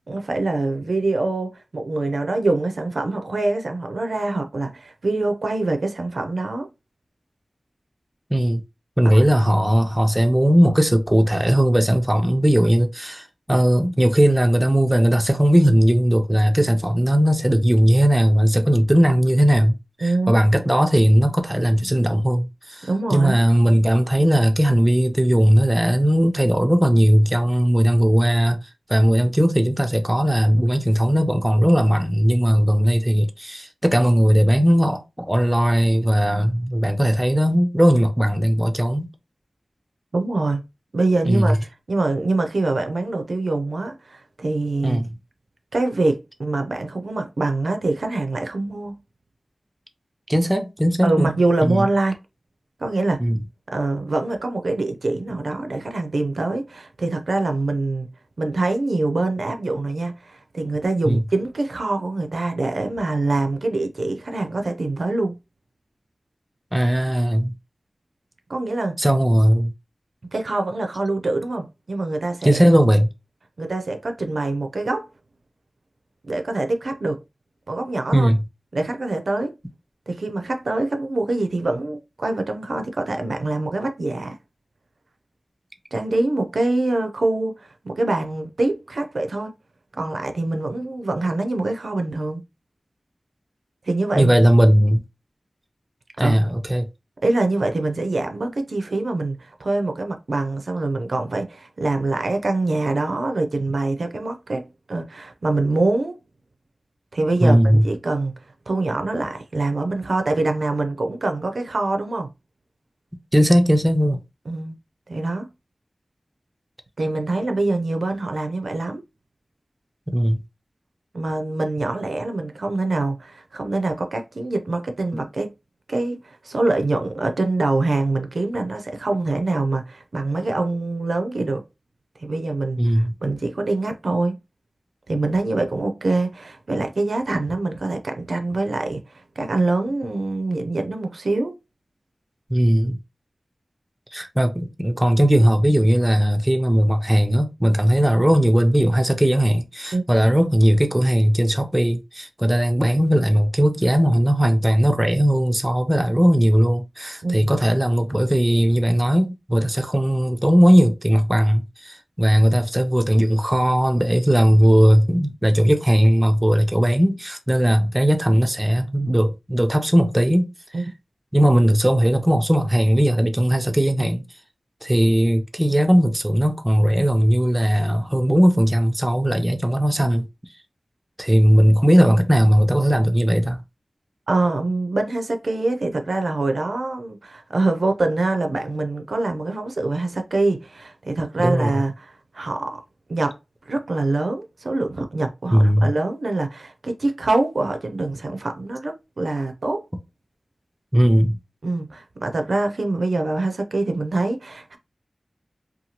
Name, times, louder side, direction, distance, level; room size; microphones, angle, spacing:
voice 1, 0.1-6.7 9.0-9.2 20.0-20.4 22.9-23.4 40.1-40.6 40.9-41.6 41.9-45.0 45.7-49.0 51.0-52.2 52.8-53.2 53.7-58.1 58.4-65.4 68.5-69.0 70.3-72.6 73.6-75.1 76.3-77.2 77.7-78.3 78.7-79.5 80.1-84.4 85.9-89.5 90.0-92.4 93.9-94.3 96.2-96.3 97.2-106.2 107.1-108.3 108.7-112.3 114.5-114.8 115.1-115.5 117.0-119.0 121.1-125.5 125.9-131.6 132.2-134.4 135.1-141.5 149.9-150.0 157.2-157.5 170.7-170.8 184.3-192.8 193.1-193.3 193.7-199.8 201.6-204.8, right 2 dB, 75° right, 0.4 m, -24 dB
voice 2, 8.3-8.6 9.0-28.6 28.9-39.1 41.2-41.6 44.8-45.1 50.3-51.3 51.6-51.8 53.2-53.4 61.0-61.2 66.7-67.5 69.0-69.7 72.4-73.1 78.1-78.4 94.2-95.0 96.2-96.9 107.4-107.9 113.3-114.2 120.1-120.4 132.8-133.1 142.5-143.0 144.1-170.5 171.3-174.2 174.8-180.3 181.2-183.6 191.4-191.7 195.5-195.9 200.9-201.4, equal, 10° right, 0.4 m, -18 dB
2.8 x 2.2 x 2.8 m
wide cardioid pair, 80°, 0 cm